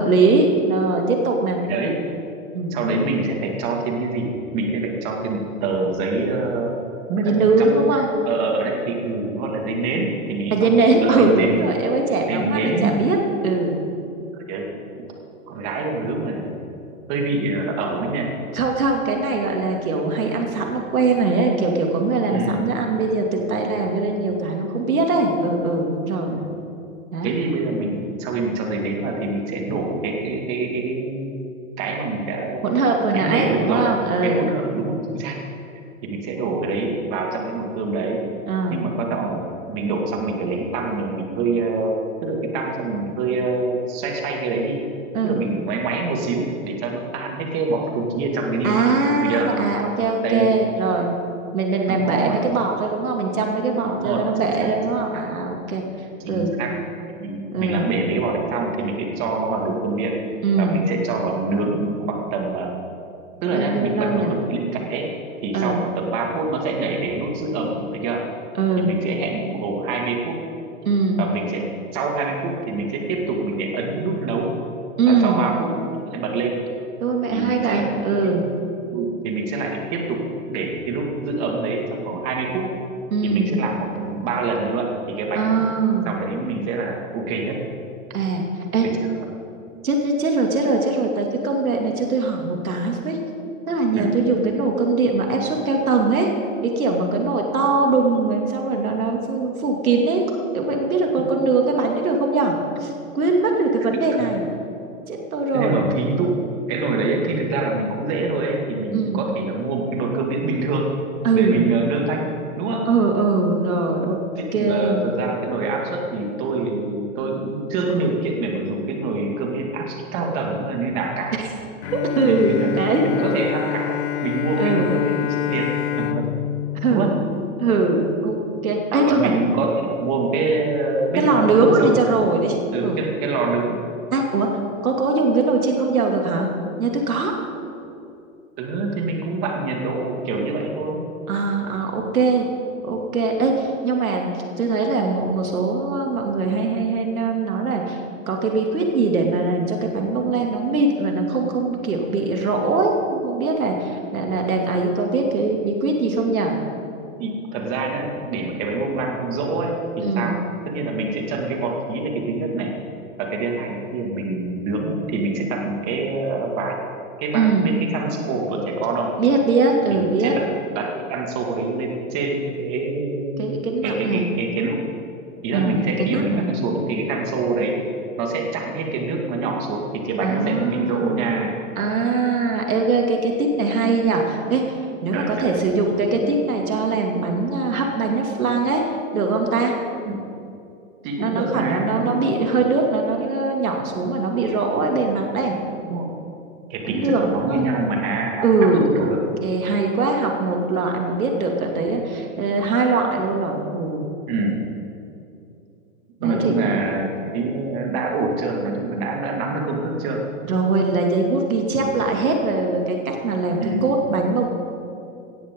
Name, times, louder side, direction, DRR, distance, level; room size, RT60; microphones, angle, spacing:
voice 1, 0.0-1.6 2.5-2.8 7.2-8.1 10.5-13.2 13.4-13.8 18.5-26.4 27.1-27.4 32.6-34.5 38.5-38.8 45.1-45.4 48.6-51.1 51.5-55.8 56.3-56.5 57.5-57.9 60.4-60.9 63.5-64.3 65.5-65.8 68.6-68.9 70.9-71.2 75.0-75.4 77.0-78.4 83.1-83.5 85.3-86.1 88.1-88.4 88.7-88.9 89.8-93.2 93.7-96.3 96.6-100.2 100.5-102.5 102.8-104.4 105.1-105.8 108.9-109.2 111.2-111.7 112.9-114.2 114.5-115.0 122.2-123.1 124.6-124.9 126.8-127.2 127.6-128.4 128.6-129.3 131.2-132.6 132.8-133.0 134.1-134.5 134.8-136.5 136.8-137.3 141.3-142.5 142.8-144.3 144.6-148.0 148.3-156.6 160.0-160.3 167.3-167.7 169.2-170.3 173.4-174.2 175.5-176.5 180.2-181.3 181.8-184.6 185.0-188.8 189.1-189.7 191.2-195.6 196.8-197.6 198.4-199.1 199.4-204.1 206.2-206.6 210.4-214.5, right 3 dB, 80° right, 2 dB, 2.6 m, -21 dB
voice 2, 1.6-2.0 2.7-6.8 7.1-11.7 12.3-13.0 14.3-14.7 15.5-16.6 17.1-18.3 22.3-22.6 26.3-26.4 27.2-31.5 31.8-32.7 33.1-35.4 36.0-38.3 38.7-44.8 45.2-48.7 49.2-49.5 50.2-50.5 51.9-52.4 53.8-54.7 55.1-55.2 56.2-56.7 57.2-60.2 60.6-62.7 63.4-65.1 65.4-68.2 68.8-70.4 71.2-71.7 71.9-74.5 75.1-76.6 77.3-78.4 78.9-82.7 83.2-85.7 86.0-87.6 88.8-89.3 93.9-94.1 105.5-106.4 106.7-110.9 111.3-112.2 112.6-112.9 114.4-121.3 122.2-122.7 123.0-126.3 126.9-127.1 128.9-132.0 132.7-133.8 138.6-141.1 157.2-160.4 160.7-162.7 163.2-166.8 167.2-169.1 169.9-170.5 170.7-173.5 173.8-174.8 175.4-177.8 178.2-181.5 185.1-185.5 190.0-190.2 191.0-192.4 195.9-196.1 196.7-199.2 204.3-204.6 206.2-210.2 213.6-213.9, right 3 dB, 30° right, 2 dB, 2.1 m, -25 dB
Bowed string instrument, 121.8-128.0, left 13 dB, 50° left, 0.8 m, -27 dB
18.0 x 13.5 x 3.8 m, 2.6 s
hypercardioid pair, 155°, 42 cm